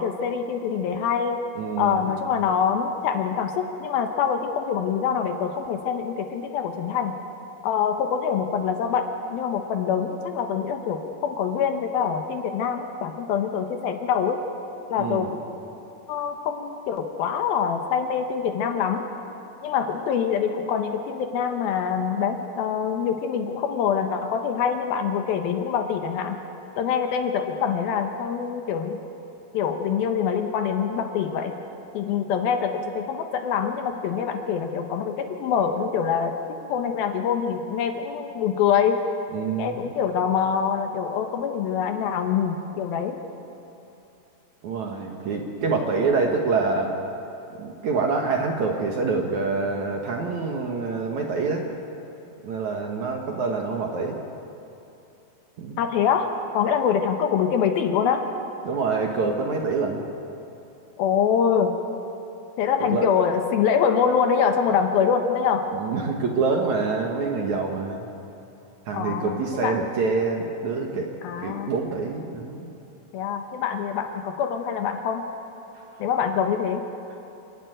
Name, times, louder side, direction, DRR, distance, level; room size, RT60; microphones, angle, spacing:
voice 1, 0.0-1.4 1.8-7.2 7.6-14.4 14.9-15.5 16.1-19.1 19.6-26.4 26.8-29.0 29.5-31.6 31.9-36.4 36.7-39.0 39.6-43.2 55.8-58.2 61.0-61.8 62.6-65.7 68.9-69.8 71.2-71.7 73.1-75.2 76.0-76.8, left 7 dB, 70° left, 6 dB, 2.7 m, -25 dB
voice 2, 1.6-2.0 15.0-15.3 39.3-39.9 44.6-46.9 47.6-51.7 52.4-54.2 55.6-55.8 58.6-60.0 62.9-63.1 65.7-68.1 68.9-71.1 71.4-72.7 75.8-75.9, right 4 dB, 60° right, 1 dB, 2.2 m, -26 dB
28.0 x 11.5 x 9.3 m, 2.8 s
omnidirectional pair, 4.8 m